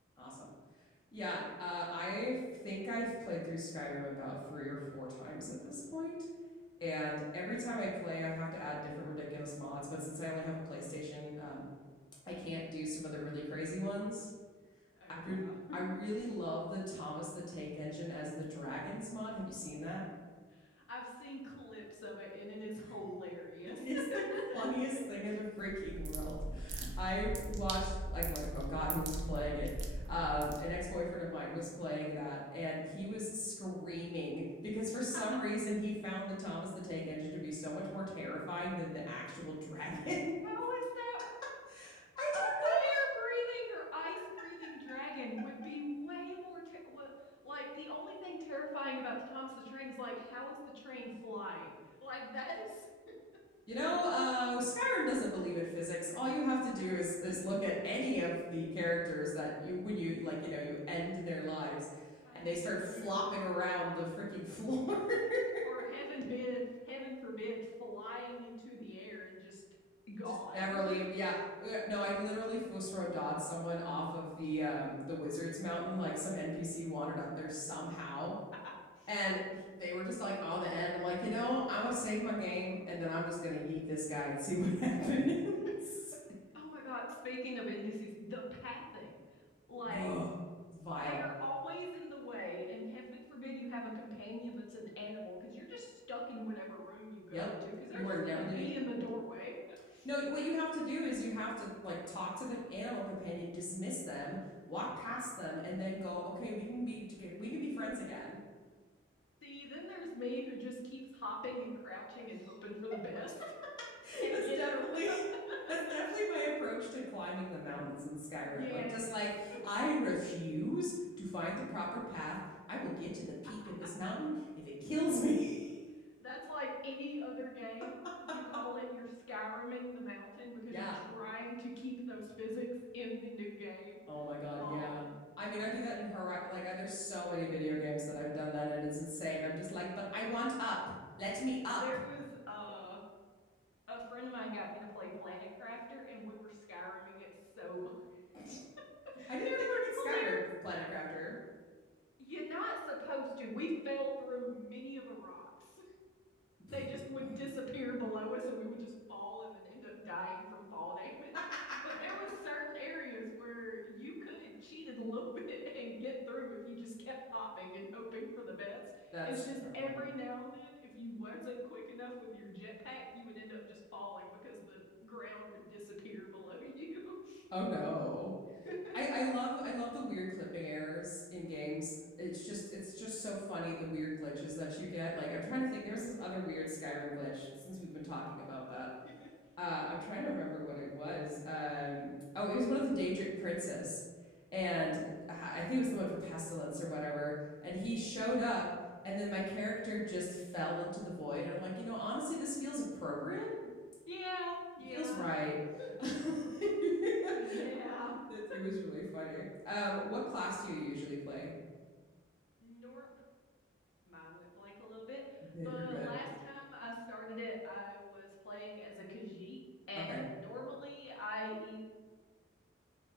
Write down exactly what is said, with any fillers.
Awesome. Yeah, uh, I think I've played through Skyrim about three or four times at this point, and every time I play, I have to add different ridiculous mods, but since I only have a PlayStation, um, I can't do some of the really crazy ones. I, I really love the Thomas the Tank Engine as the Dragons mod. Have you seen that? I've seen clips of it, and it is hilarious. It's the funniest thing in the freaking world. I watched, like, I forgot who was playing it. Um, an ex-boyfriend of mine was playing that, and he was screaming because for some reason he found the Thomas the Tank Engine to be so much more terrifying than the actual dragon. How is that? I don't know. Fire breathing or ice breathing dragon would be way more ter- like the only thing terrifying about Thomas the Train is like, how is the train flying? Like that is. You know, uh, Skyrim doesn't believe in physics. All you have to do is, is look at any of the characters that you, when you, like, you know, you end their lives, and they start flopping around the freaking floor. Or heaven forbid, heaven forbid, flying into the air and just gone. Just never leave. Yeah. No, I literally Fusro dodged someone off of the um, the Wizard's Mountain, like some N P C wandered up there somehow. And they were just like on the end. I'm like, you know, I'm gonna save my game, and then I'm just gonna eat this guy and see what happens. Oh my god! Speaking of indices, the pathing, like oh, they are always in the way, and heaven forbid you have a companion that's an animal, because you're just stuck in whatever room you go yep. to, because they're just gonna be in the doorway. No, what you have to do is you have to like talk to the animal companion, dismiss them, walk past them, and then go, okay, we can be we can be friends again. See, then there's me who just keeps hopping and crouching and hoping for the best. That's definitely that's definitely my approach to climbing the mountains in Skyrim. Yeah. Like, just like, I refuse to find the proper path. I will get to the peak of this mountain if it kills me. That's like any other game. You call it your Skyriming the mountain because yeah. you're trying to keep those physics in the new game. Oh my god, um, yeah. I mean, I do that in Horizon. Like, there's so many video games that I've done that, and it's insane. I'm just like, but I want up. Let me up. There was uh, a friend of mine got me to play Planet Crafter, and we were Skyriming it so much. I didn't think we could Skyrim with Planet Crafter. You're not supposed to. We fell through many of the rocks. They just would disappear below us, and we would just fall and then end up dying from fall damage. But there were certain areas where you could cheat a little bit and get through if you just kept hopping and hoping for the best. That's it's just terrible. Every now and then, if you wasn't quick enough with your jetpack, you would end up just falling because the ground would disappear below you. Oh no! I, I love I love the weird clipping errors in games. It's just it's just so funny, the weird glitches that you get. Like, I'm trying to think. There's this other weird Skyrim glitch since we've been talking about that. Uh, I'm trying to remember what it was. Um, oh, it was one of the Daedric Princes, and I think it was the one for Pestilence or whatever. And he showed up, and then my character just fell into the void. And I'm like, you know, honestly, this feels appropriate. Yeah, yeah. Feels right. Yeah. It, it was really funny. Um, what class do you usually play? Norp. Mine went blank a little bit. Yeah, but last time I started it, I was playing as a Khajiit, and okay. normally I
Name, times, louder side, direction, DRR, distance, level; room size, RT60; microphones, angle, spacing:
voice 1, 0.2-0.5 1.1-6.2 6.8-11.7 12.3-14.3 15.1-15.5 15.7-20.0 23.8-24.2 24.5-40.2 41.7-42.8 53.7-65.6 70.5-71.3 71.6-78.4 79.1-85.5 89.9-90.3 90.7-91.2 97.3-97.5 97.9-98.7 100.0-104.4 104.7-108.4 114.0-115.2 115.7-122.4 122.7-125.7 130.7-131.0 134.1-135.0 135.4-141.8 148.3-148.7 149.3-149.8 150.0-151.4 156.7-156.8 161.5-161.8 169.1-169.3 169.8-169.9 177.5-178.3 178.9-188.9 189.6-194.0 194.5-197.3 197.6-198.7 199.0-203.5 204.9-205.5 206.0-207.6 208.0-211.5 215.5-216.1 219.9-220.3, equal, 25° left, -5 dB, 0.5 m, -38 dB
voice 2, 15.0-16.0 20.9-24.6 35.1-35.4 40.4-41.2 42.3-47.1 47.4-53.1 62.2-63.3 65.6-69.6 70.1-71.0 79.0-79.1 86.5-89.2 89.7-90.1 91.0-100.1 107.8-107.9 109.4-113.3 114.2-115.2 115.5-115.9 118.5-119.6 123.6-123.7 126.2-128.0 128.2-132.7 132.9-134.0 134.5-135.1 135.7-136.2 141.7-143.0 143.9-147.3 147.6-148.0 148.5-148.6 149.2-150.4 152.2-155.9 156.7-161.4 161.8-177.4 178.6-178.9 189.0-189.3 194.8-195.0 204.1-205.2 205.6-206.1 207.3-208.1 208.5-208.6 212.6-213.2 214.1-219.6 219.9-221.8, left 1 dB, 80° left, -2 dB, 0.6 m, -43 dB
sound 1, 25.6-31.0, right 1 dB, 80° right, 0.4 m, -40 dB
4.1 x 2.1 x 2.2 m, 1.4 s
head